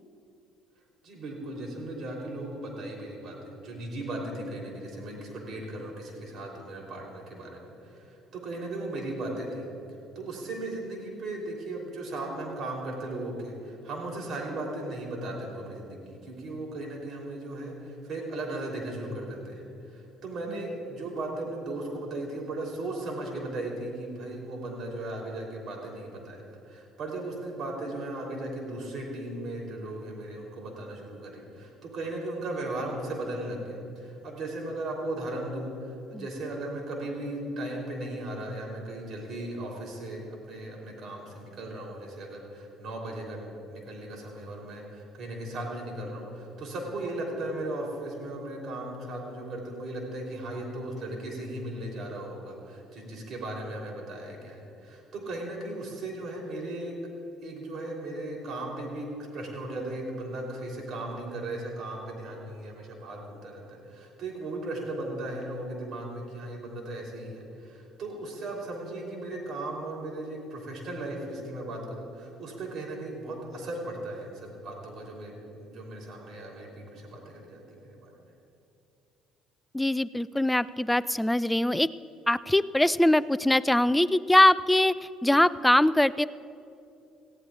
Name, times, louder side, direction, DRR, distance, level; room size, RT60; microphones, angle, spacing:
voice 1, 1.0-9.7 10.1-57.0 57.4-59.1 59.3-78.1, right 1 dB, 60° right, 0 dB, 3.4 m, -37 dB
voice 2, 79.7-81.9 82.3-86.3, left 1 dB, 5° left, 17 dB, 0.3 m, -22 dB
18.5 x 14.5 x 2.4 m, 2.6 s
hypercardioid pair, 65°, 0 cm